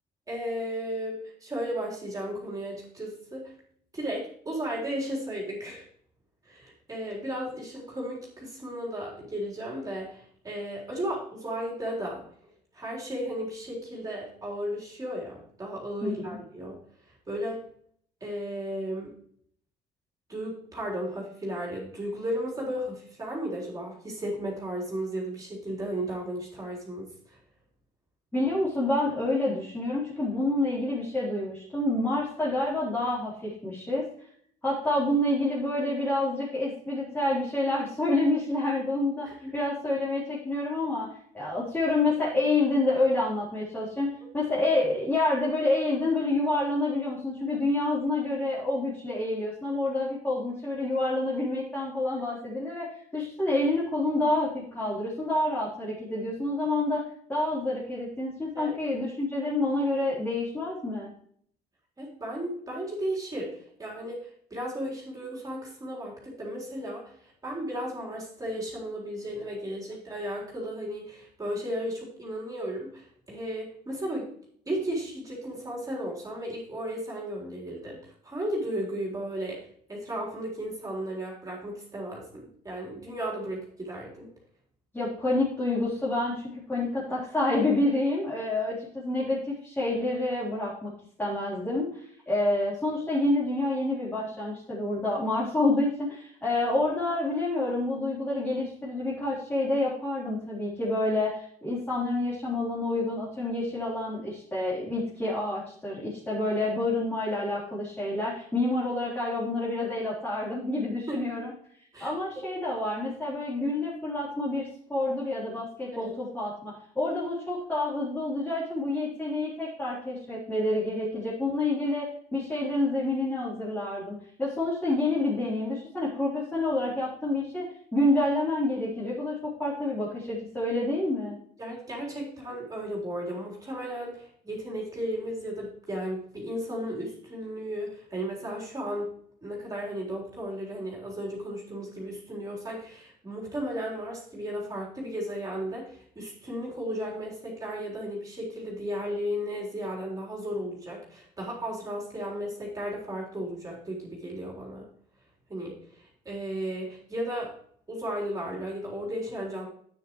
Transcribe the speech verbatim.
Eee, şöyle başlayacağım konuya açıkçası. Direkt uzayda yaşasaydık. Eee, biraz işin komik kısmına da geleceğim de eee, acaba uzayda da her şey hani bir şekilde ağırlaşıyor ya, daha Hı ağır hı. ilerliyor. Böyle eee duyg pardon hafif ilerliyor. Duygularımız da böyle hafifler miydi acaba? Hissetme tarzımız ya da bir şekilde hani davranış tarzımız. Biliyor musun ben öyle düşünüyorum çünkü bununla ilgili bir şey duymuştum. Mars'ta galiba daha hafifmişiz. Hatta bununla ilgili böyle birazcık espritüel bir şeyler söylemişlerdi. Onu da biraz söylemeye çekiniyorum ama ya atıyorum mesela eğildin de öyle anlatmaya çalışayım. Mesela e- yerde böyle eğildin böyle yuvarlanabiliyor musun? Çünkü dünya hızına göre o güçle eğiliyorsun ama orada hafif olduğun için böyle yuvarlanabilmekten falan bahsediliyor ve düşünsene elini kolunu daha hafif kaldırıyorsun, daha rahat hareket ediyorsun. O zaman da daha hızlı hareket ettiğiniz için sanki düşüncelerin ona göre değişmez mi? Evet, ben bence değişir. Yani biraz böyle işin duygusal kısmına baktık da mesela ben biraz Mars'ta yaşam olabileceğine ve gelecekle alakalı hani böyle şeylere çok inanıyorum. Ee, mesela böyle ilk yaşayacak insan sen olsan ve ilk oraya sen gönderildin. Hangi duyguyu böyle etrafındaki insanlara bırakmak istemezdin? Yani dünyada bırakıp giderdin. Ya panik duygusu ben çünkü panik atak sahibi biriyim. Ee, açıkçası negatif şeyleri bırakmak istemezdim. Ee, sonuçta yeni dünya yeni bir başlangıç tabii burada Mars olduğu için. Ee, orada bilemiyorum bu duyguları geliştirici birkaç şey de yapardım tabii ki böyle insanların yaşam alanına uygun atıyorum yeşil alan işte bitki ağaçtır işte böyle barınmayla alakalı şeyler. Mimar olarak galiba bunlara biraz el atardım gibi düşünüyorum. Ama şey de var mesela böyle gülle fırlatma bir spordur ya da basketbol Evet. topu atma. Orada bu çok daha hızlı olacağı için bu yeteneği tekrar keşfetmeleri gerekecek. Bununla ilgili bir şeylerin zeminini hazırlardım. Ya sonuçta yeni bir deneyim. Düşünsene profesyonel olarak yaptığım bir işi güncellemen gerekecek. O da çok farklı bir bakış açısı öyle değil mi? Ger gerçekten öyle bu arada. Muhtemelen yeteneklerimiz ya da yani bir insanın üstünlüğü hani mesela şu an ne kadar hani doktorları hani az önce konuştuğumuz gibi üstünlüyorsak muhtemelen Mars gibi ya da farklı bir gezegende üstünlük olacak meslekler ya da hani bir şekilde diğerlerine ziyaden daha zor olacak. Daha az rastlayan meslekler de farklı olacaktır gibi geliyor bana. Hani eee, ya da uzaylılarla ya da orada yaşayan canlılarla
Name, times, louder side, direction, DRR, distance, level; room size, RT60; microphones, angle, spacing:
voice 1, 0.3-3.5 3.9-5.9 6.4-12.2 12.7-16.8 17.3-17.6 18.2-19.1 20.3-27.4 39.2-39.5 58.5-58.7 62.0-74.3 74.7-84.3 111.1-111.3 111.9-112.4 115.9-116.1 131.6-139.1 139.4-154.9 155.5-157.6 157.9-159.7, equal, 20° right, -4 dB, 4.0 m, -35 dB
voice 2, 16.0-16.4 28.3-34.0 34.6-57.0 57.3-61.1 84.9-90.9 91.2-111.5 112.0-131.3, left 2 dB, 10° left, -8 dB, 3.8 m, -28 dB
10.5 x 9.4 x 3.2 m, 0.62 s
cardioid pair, 110°, 17 cm